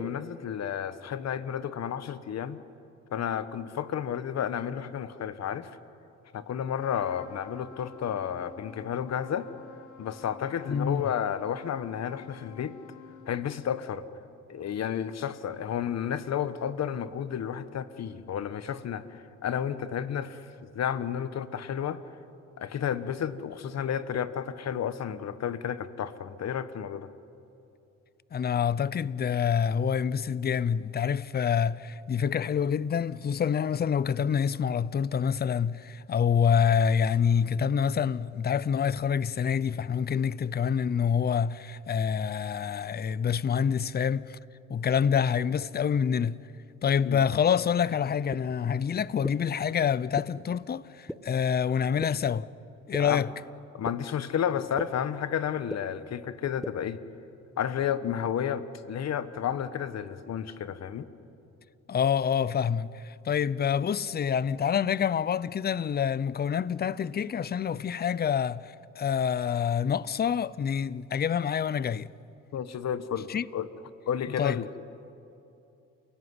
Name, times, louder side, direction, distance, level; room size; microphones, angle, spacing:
voice 1, 0.0-2.6 3.1-5.7 6.3-9.5 10.0-12.7 13.3-14.0 14.5-20.5 20.7-22.0 22.6-27.1 47.0-47.2 53.0-53.2 53.7-57.0 57.6-61.1 72.5-73.7 74.1-74.7, left 9 dB, 60° left, 1.2 m, -32 dB
Trumpet, 6.8-13.7, left 7 dB, 80° left, 2.7 m, -49 dB
voice 2, 10.7-11.0 28.3-44.4 44.7-46.4 46.8-52.5 52.9-53.3 61.9-72.1 73.3-73.4 74.4-74.6, left 7 dB, 35° left, 0.6 m, -27 dB
sound 1, 48.3-48.4 49.2-49.3 50.2-50.3 51.1-51.2 52.0-52.1 52.9-53.0 53.9-54.0 54.8-54.9 55.7-55.8 56.6-56.7, equal, ahead, 1.2 m, -34 dB
29.0 x 16.5 x 9.7 m
cardioid pair, 90°, 30 cm